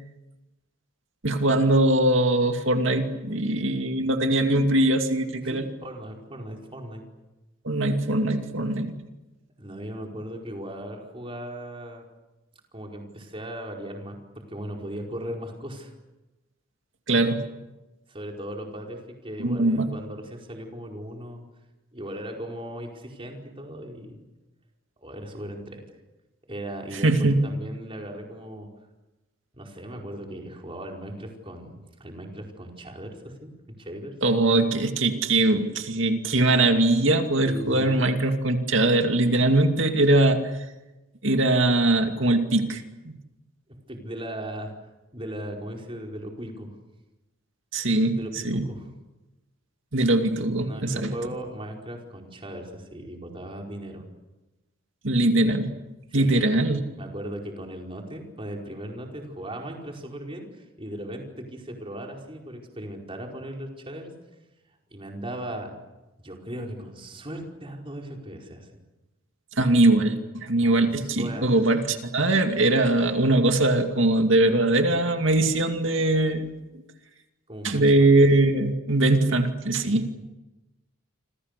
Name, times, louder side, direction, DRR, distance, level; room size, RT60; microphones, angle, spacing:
voice 1, 1.2-5.6 7.6-8.9 17.1-17.4 19.4-19.9 27.0-27.5 34.2-40.5 41.2-43.2 47.7-48.7 49.9-51.1 55.0-55.7 56.1-56.8 69.6-76.5 77.6-80.1, right 2 dB, 60° right, 5 dB, 2.5 m, -21 dB
voice 2, 5.4-7.0 9.6-12.0 12.7-14.2 14.5-15.9 18.1-21.4 21.9-24.2 25.0-25.8 26.5-28.7 29.5-33.5 33.8-34.1 37.4-38.2 43.7-44.7 45.1-46.7 47.9-48.8 50.6-54.1 56.1-56.4 57.0-64.1 64.9-65.7 66.2-68.7 70.6-71.5 77.5-78.4, right 1 dB, 25° right, 1 dB, 4.9 m, -37 dB
28.5 x 27.0 x 6.8 m, 1.0 s
head